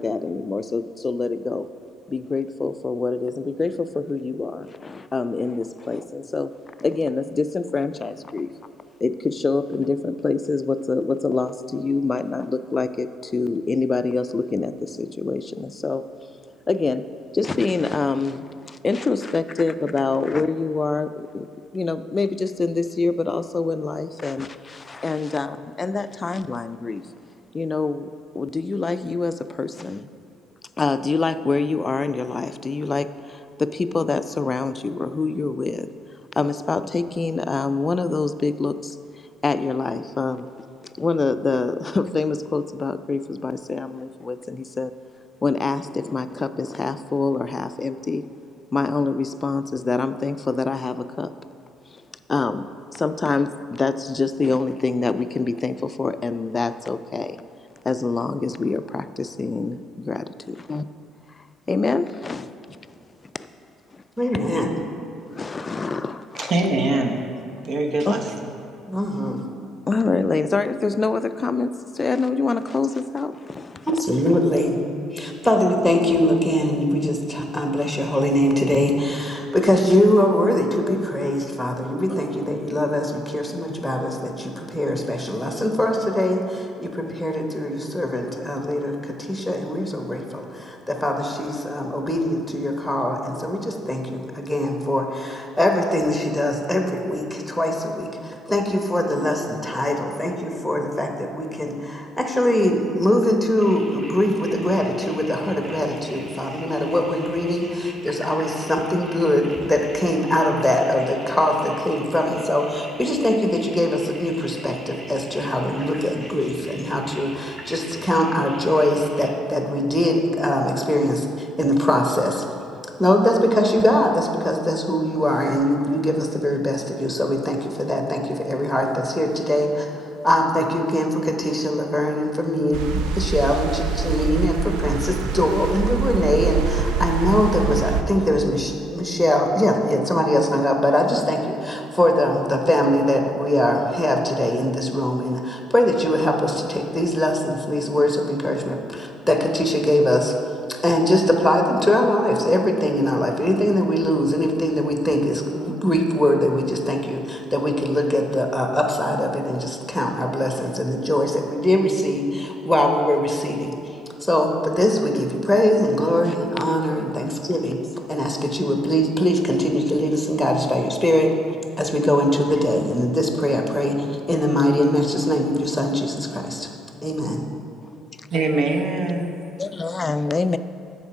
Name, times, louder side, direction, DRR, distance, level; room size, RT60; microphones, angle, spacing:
voice 1, 0.0-1.7 2.1-6.5 6.8-8.5 9.0-16.0 16.7-17.1 17.3-21.5 21.7-27.1 27.5-28.1 28.3-30.1 30.8-35.9 36.4-40.5 40.8-44.9 45.4-48.2 48.7-51.3 51.9-52.0 52.3-57.4 57.8-60.9 61.3-62.8 63.2-63.5 63.9-64.0 65.3-66.5 68.0-68.1 69.9-74.0 166.2-166.4 178.2-178.3 179.6-180.6, left 4 dB, 35° left, 12 dB, 0.3 m, -25 dB
voice 2, 64.2-64.7 68.9-69.5 74.0-74.8 75.1-122.4 123.0-129.9 130.2-150.3 150.8-163.7 164.2-167.8 168.1-171.3 171.8-176.7 177.0-177.4, left 1 dB, ahead, 3 dB, 1.0 m, -22 dB
voice 3, 66.4-67.2 67.6-68.2 178.3-179.3, right 2 dB, 60° right, 4 dB, 0.8 m, -22 dB
sound 1, 103.6-119.3, right 1 dB, 35° right, 1.8 m, -42 dB
sound 2, 132.7-138.0, right 6 dB, 75° right, 0.4 m, -24 dB
7.0 x 4.4 x 6.1 m, 2.5 s
hypercardioid pair, 60°, 0 cm